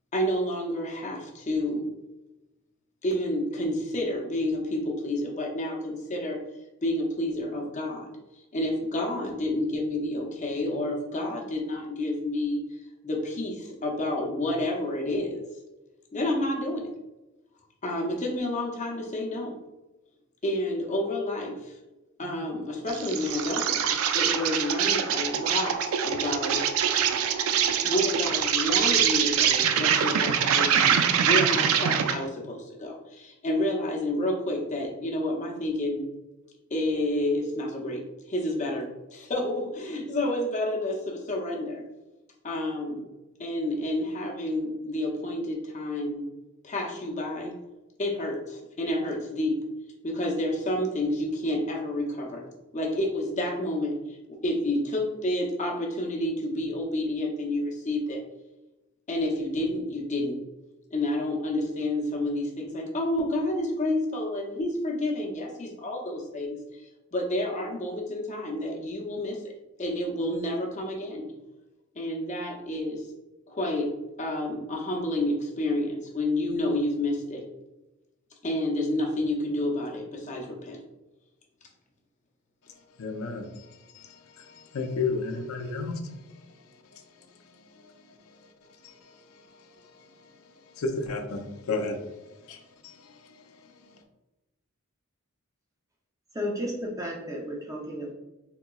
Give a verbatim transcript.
I no longer have to even consider being a people pleaser, but now consider being a pleaser of God. And if God didn't give me the okay, or if God did not give me the peace about whatever it is, then I'm not doing it. Um, it took me a long time to say no. And over life, um, especially in my adult life, it was learning a lot about where God wanted me to go versus where I thought I was supposed to go. And realizing real quick that, you know what, my thinking is not so great. His is better. So so it's better to su- surrender. Um, and and having the appointed time pass you by, it hurts, and it hurts deep, because there's some things you can't ever recover. Like, it was that moment. If you took the opportunity to be obedient, then you received it. And if you didn't, you didn't. And I don't understand some of these things like, oh, God is graceful and he's forgiving. Yes, he's all those things. But there are moments in time that you will miss it and it will never come again. And that is quite um, a humbling experience when you know you've missed it and there's nothing you can do about it besides repent. Amen. Thank you. Anybody else? Sister Catherine, go ahead. So just the fact that we're talking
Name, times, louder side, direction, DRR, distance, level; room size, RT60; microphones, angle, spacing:
voice 1, 0.1-1.9 3.0-6.4 6.8-8.1 8.5-12.6 13.0-15.4 16.1-16.9 17.8-19.5 20.4-21.7 22.2-23.9 24.1-25.7 26.0-26.6 27.8-36.0 36.7-38.0 38.3-38.8 39.1-41.8 42.4-43.1 43.4-46.2 46.6-47.5 48.0-49.5 50.0-52.5 52.7-54.2 54.4-58.2 59.1-60.4 60.9-66.6 67.1-69.4 69.8-71.3 72.0-73.0 73.5-73.9 74.2-77.4 78.4-80.8, left 1 dB, 35° left, 0 dB, 0.6 m, -29 dB
Insect, 22.9-32.2, right 8 dB, 75° right, 0.3 m, -24 dB
voice 2, 83.0-86.6 86.8-87.0 87.4-88.5 88.8-94.0, left 3 dB, 85° left, 4 dB, 0.5 m, -35 dB
voice 3, 96.3-98.1, equal, 15° right, -1 dB, 0.5 m, -33 dB
3.7 x 2.9 x 2.3 m, 1.0 s
head